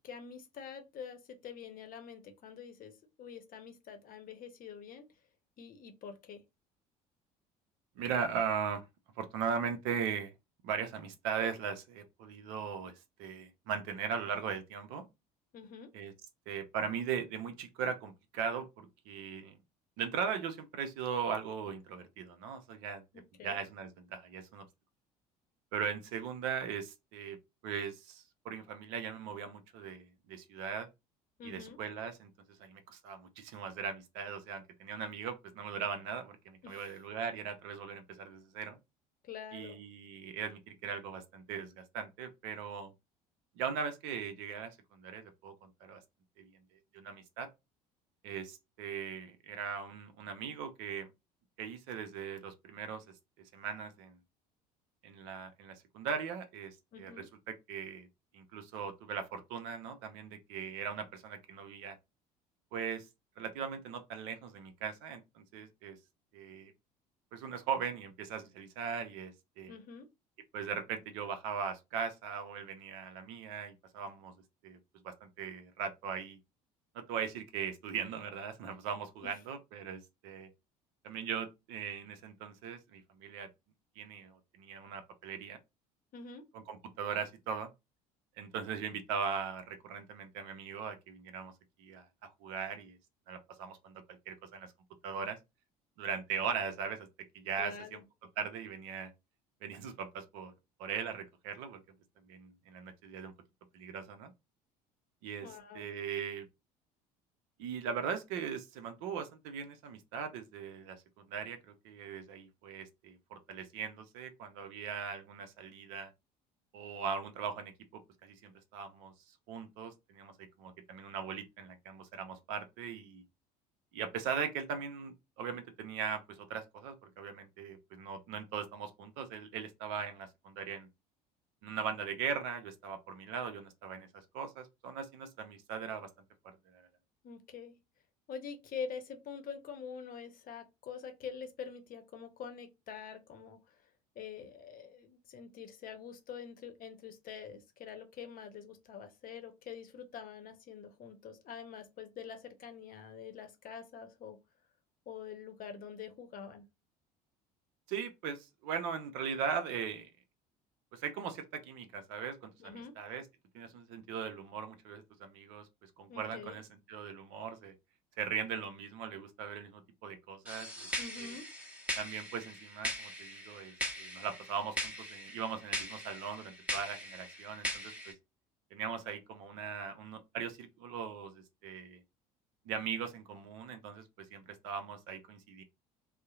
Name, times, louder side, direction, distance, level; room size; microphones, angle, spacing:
voice 1, 0.0-2.9 3.2-5.0 5.6-6.4 15.5-15.9 23.4-23.6 31.4-31.8 36.6-36.9 39.2-39.8 56.9-57.3 69.7-70.1 86.1-86.4 97.6-98.0 105.4-105.9 137.2-137.7 138.3-143.8 144.2-154.4 155.1-156.6 162.6-162.9 166.1-166.6 171.0-171.4, left 6 dB, 45° left, 0.7 m, -46 dB
voice 2, 8.0-8.9 9.2-10.3 10.6-12.9 13.2-15.1 15.9-16.1 16.5-19.6 20.0-23.0 23.4-24.6 25.7-27.4 27.6-30.9 31.4-38.8 39.5-42.9 43.6-46.0 46.4-46.5 46.9-47.5 48.2-51.1 51.6-53.0 53.5-54.2 55.0-58.1 58.3-62.0 62.7-63.1 63.4-66.0 66.3-66.7 67.3-69.7 70.5-74.3 74.6-74.8 75.0-76.4 76.9-80.5 81.0-83.5 84.0-85.6 86.5-87.7 88.4-91.5 91.8-93.0 93.3-94.7 95.0-95.4 96.0-97.1 97.3-98.0 98.4-99.1 99.6-100.5 100.8-101.8 102.2-103.3 103.7-104.3 105.2-106.5 107.6-116.1 116.7-123.2 123.9-130.9 131.6-134.1 134.3-136.1 136.4-136.9 157.9-160.1 160.9-163.2 163.5-167.7 168.2-170.9 171.2-171.4 172.0-178.1 178.7-182.0 182.7-185.6, right 7 dB, 65° right, 0.6 m, -39 dB
sound 1, 170.5-178.1, equal, 5° right, 1.0 m, -40 dB
2.7 x 2.1 x 2.3 m
hypercardioid pair, 65°, 20 cm